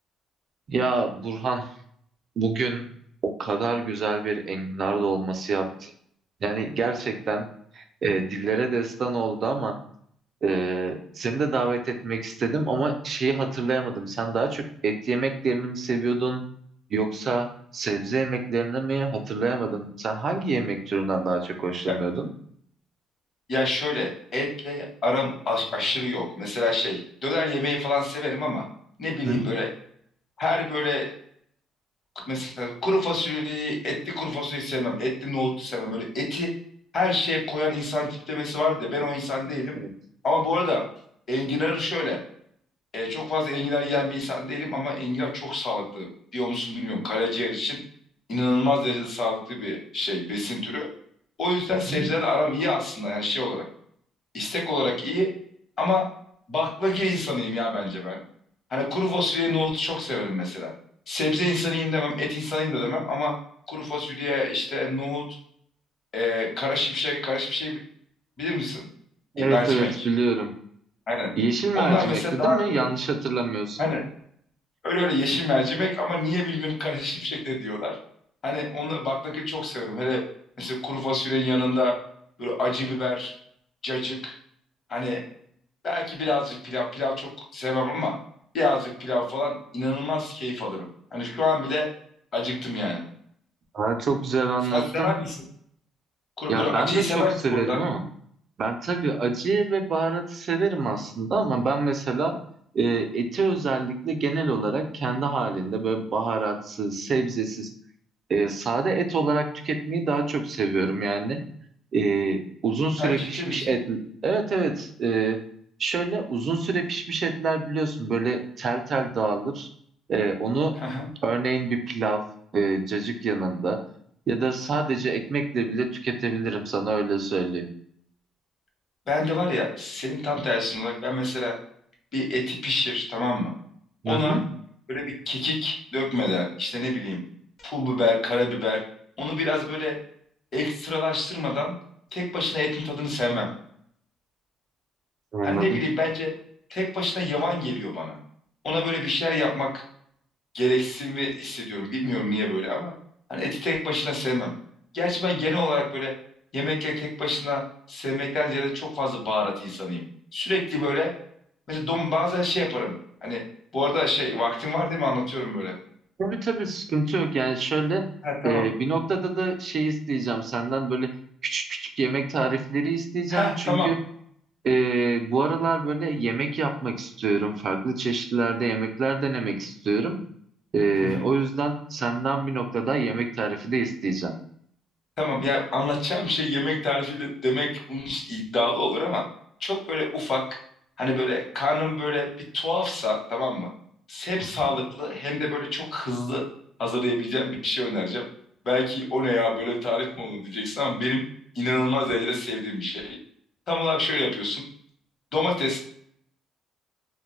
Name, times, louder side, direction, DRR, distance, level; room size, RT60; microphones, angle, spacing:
voice 1, 0.7-1.6 2.4-2.9 3.2-5.9 6.4-7.5 7.7-9.8 10.4-16.5 16.9-22.3 29.2-29.5 39.7-39.9 51.9-52.1 69.3-70.5 71.3-73.9 93.7-95.1 96.5-98.0 98.6-102.3 102.7-107.7 108.3-111.4 111.9-115.4 115.8-119.7 120.1-120.8 121.2-122.2 122.5-123.8 124.3-127.7 134.0-134.5 145.3-145.8 166.2-168.1 168.4-171.1 171.4-174.0 174.6-180.2 180.7-184.3 194.6-194.7, right 4 dB, 50° right, 5 dB, 0.5 m, -26 dB
voice 2, 23.5-28.6 29.0-29.7 30.4-31.1 32.3-36.5 36.9-39.8 40.2-40.8 41.3-42.2 42.9-47.8 48.3-50.9 51.4-53.6 54.3-55.3 55.8-56.0 56.5-58.2 58.7-60.7 61.1-63.3 63.7-65.4 66.1-67.8 68.4-68.9 69.4-70.1 71.1-71.3 71.7-72.8 73.8-74.1 74.8-78.0 78.4-80.2 80.6-81.9 82.4-83.3 83.8-84.3 84.9-85.2 85.8-88.1 88.5-90.8 91.1-91.9 92.3-93.0 94.7-95.4 96.4-97.8 113.0-113.8 120.8-121.1 129.1-131.6 132.1-133.5 134.1-134.4 134.9-137.2 137.6-138.8 139.2-139.9 140.5-141.7 142.1-143.5 145.4-146.3 146.7-148.2 148.6-149.8 150.5-152.9 153.3-154.5 154.9-156.1 156.5-157.6 157.9-160.0 160.3-161.1 161.7-162.9 163.2-163.4 163.7-165.7 168.2-168.6 173.3-173.9 181.0-181.2 185.2-189.2 189.6-190.4 191.0-192.3 192.5-193.7 194.1-196.4 196.8-198.2 198.6-201.2 201.5-203.2 203.7-204.6 205.3-205.8, left 2 dB, 50° left, 0 dB, 0.9 m, -27 dB
2.2 x 2.2 x 3.1 m, 0.65 s
cardioid pair, 100°, 0 cm